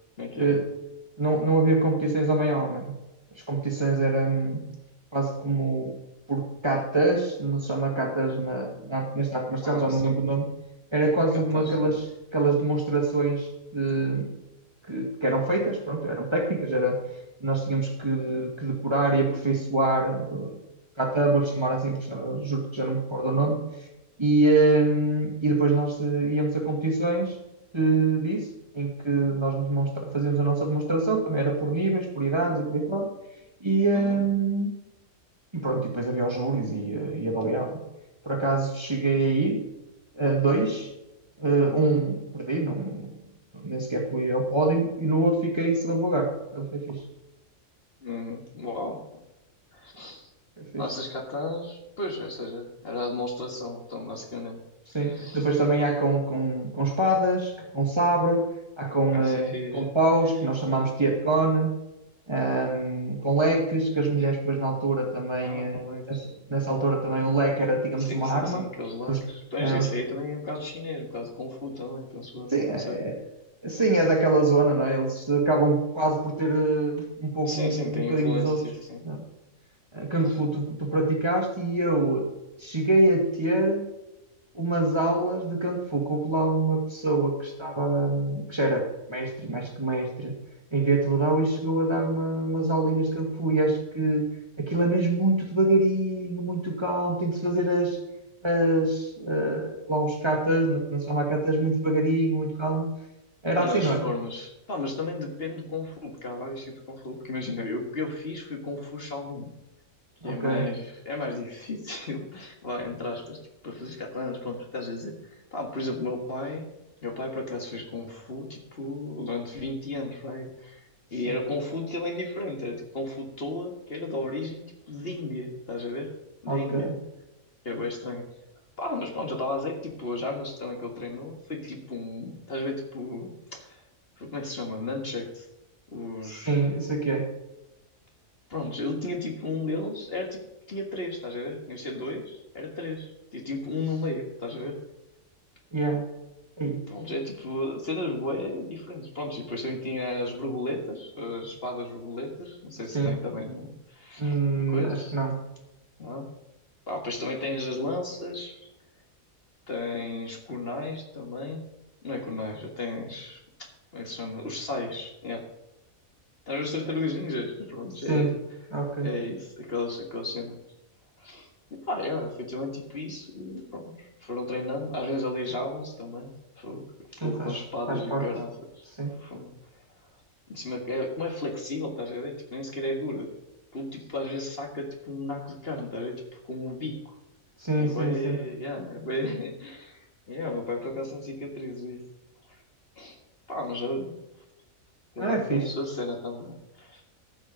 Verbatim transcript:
Eh, não, não havia competições homem-homem. As competições eram quase como por catas, não se chama catas na, na, nesta arte marcial, já não lembro o nome. Era quase uma daquelas aquelas demonstrações de, que, que eram feitas, pronto, eram técnicas, era, nós tínhamos que, que decorar e aperfeiçoar kata, vou chamar assim, porque juro que já não me recordo o nome, e, um, e depois nós íamos a competições uh, disso, em que nós fazíamos a nossa demonstração, também era por níveis, por idades e por aí fora, e, um, e pronto, e depois havia os júris e, e avaliavam. Por acaso cheguei a ir a dois, uh, um perdi, não, nem sequer fui ao pódio, e no outro fiquei em segundo lugar, então foi fixe. Hum, uau! Nossas katas, pois, ou seja, era a demonstração, então basicamente. Sim, depois também há com, com, com espadas, com sabre, há com, uh, com paus, que nós chamamos de tietcon, um, com leques, que as mulheres depois na altura também, nessa altura também o leque era, digamos, sim, uma sim, arma. Sim, aqueles leques. Pois, isso aí também é um bocado chinês, um bocado de Kung Fu também, penso. Sim, é, sim, é daquela zona, não é? Eles acabam quase por ter uh, um pouco sim, sim, um bocadinho dos outros. Sim, sim. Kung Fu tu, tu praticaste e eu cheguei a ter umas aulas de Kung Fu, que houve lá uma pessoa que estava, que já era mestre, mais que mestre, em Vietnã e chegou a dar uma, umas aulinhas de Kung Fu e acho que aquilo é mesmo muito devagarinho, muito calmo, tem de se fazer as, as uh, lá os katas, não se chama katas, muito devagarinho, muito calmo. Era assim, não é? Formas. Pá, mas também depende do Kung Fu, porque há vários tipos de Kung Fu, porque imagina, eu, o que eu fiz foi Kung Fu Shaolin. Okay. É, mais, é mais difícil, vai, entre aspas, tipo, para fazer katanas, pronto, que estás a dizer. Pá, por exemplo, meu pai, meu pai por acaso fez Kung Fu, tipo, durante vinte anos, vai. E era Kung Fu também diferente, era tipo Kung Fu Toa, que era da origem, tipo, de Índia, estás a ver? Da okay. Índia. É bem estranho. Pá, mas pronto, eu estava a dizer que, tipo, as armas também que ele treinou, foi tipo um, estás a ver, tipo, como é que se chama? Nunchucks. Os... Sim, isso aqui é. Pronto, ele tinha tipo um deles, era tipo, tinha três, estás a ver? Tinha de ser dois, era três. Tinha tipo um no meio, estás a ver? Yeah. Pronto, é tipo, cenas boas diferentes. Pronto, e depois também tinha as borboletas, as espadas borboletas, não sei se tem também. Hum, acho que não. Não? Ah, depois também tens as lanças, tens kunais também. Não é kunais, tens, como é que se chama? Os sais, yeah. Estás a ser tartarugas ninjas, pronto. Sim, é, ok. É isso, aqueles, aqueles cenas. E pá, é, efetivamente tipo isso, e pronto, foram treinando, às vezes aleijavam-se também, com as espadas e caraças. Sim. Em cima, é, como é flexível, estás a ver? Tipo, nem sequer é dura. Aquilo tipo, às vezes saca tipo um naco de carne, estás a ver? Tipo, com um bico. Sim, sim, é, sim. Yeah, é bem... yeah, meu pai por acaso são cicatrizes isso. Pá, mas olha... Ah, é fixe. A cena também.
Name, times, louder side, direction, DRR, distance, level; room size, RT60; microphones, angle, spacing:
voice 1, 0.2-0.6 9.6-10.1 11.3-11.8 33.9-34.2 48.0-49.0 49.7-50.3 50.8-54.6 55.0-55.5 59.1-59.8 65.4-66.3 68.0-73.0 77.4-79.0 103.6-109.5 110.2-116.7 117.0-126.1 126.4-126.9 127.6-128.2 128.8-133.8 134.2-135.5 135.9-136.6 138.5-140.4 140.7-144.8 146.9-155.2 156.0-156.3 156.9-158.5 159.7-161.7 162.0-165.4 166.5-168.3 169.0-170.6 171.2-176.9 177.2-179.5 180.5-183.3 183.7-186.2 186.5-187.2 187.8-192.0 193.0-193.2 193.5-194.2 195.1-197.0, left 2 dB, 45° left, 1 dB, 1.9 m, -34 dB
voice 2, 1.2-3.0 3.5-4.7 5.1-5.9 6.3-10.5 10.9-12.0 12.3-14.3 14.9-17.0 17.4-20.6 21.0-23.7 24.2-27.4 27.7-28.5 28.7-33.1 33.6-34.7 35.5-37.8 38.2-39.6 40.1-40.9 41.4-43.1 43.5-47.0 50.6-50.9 54.9-58.5 58.8-61.7 62.3-65.8 66.1-66.2 66.5-68.6 69.1-69.2 69.6-69.9 72.5-73.2 73.6-78.6 79.0-79.2 79.9-82.3 82.6-83.9 84.5-90.4 90.7-98.0 98.4-103.0 103.4-104.0 110.2-110.7 126.5-126.9 136.2-137.3 145.7-146.1 146.6-146.8 152.9-153.2 154.2-155.4 168.1-168.3 168.7-169.1 177.2-177.6 177.9-178.3 179.0-179.2 187.6-188.4 195.2-195.7, right 2 dB, 20° right, 0 dB, 1.9 m, -25 dB
14.5 x 6.4 x 5.2 m, 0.95 s
omnidirectional pair, 1.4 m